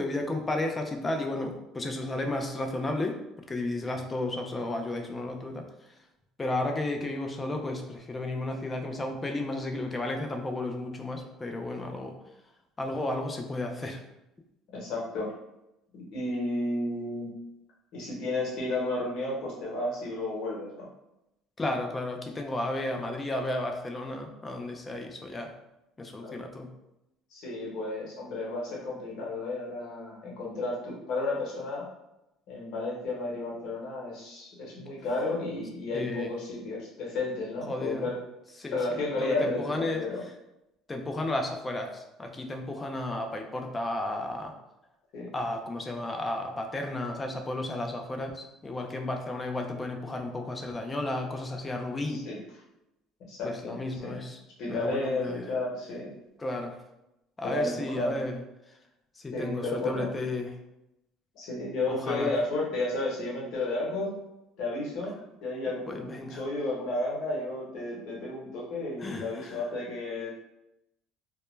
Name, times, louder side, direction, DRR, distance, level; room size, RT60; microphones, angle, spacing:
voice 1, 0.0-3.2 3.5-5.6 6.4-12.1 12.8-14.0 21.6-25.5 26.0-26.7 35.9-36.3 37.7-38.1 38.6-38.8 39.2-40.0 40.9-44.5 45.3-52.2 53.4-54.4 54.7-55.4 56.4-56.7 57.4-58.4 59.2-60.5 61.9-62.3 65.7-66.4 69.0-69.6, left 2 dB, 20° left, 3 dB, 0.4 m, -33 dB
voice 2, 14.7-15.3 15.9-17.3 17.9-20.9 26.2-26.4 27.3-31.9 32.5-38.2 38.7-40.2 45.1-45.3 52.1-52.4 53.3-54.2 54.6-56.1 57.4-58.3 59.3-60.2 61.3-64.2 64.6-70.3, left 2 dB, 65° left, -3 dB, 1.0 m, -32 dB
2.1 x 2.1 x 3.1 m, 0.90 s
cardioid pair, 110°, 0 cm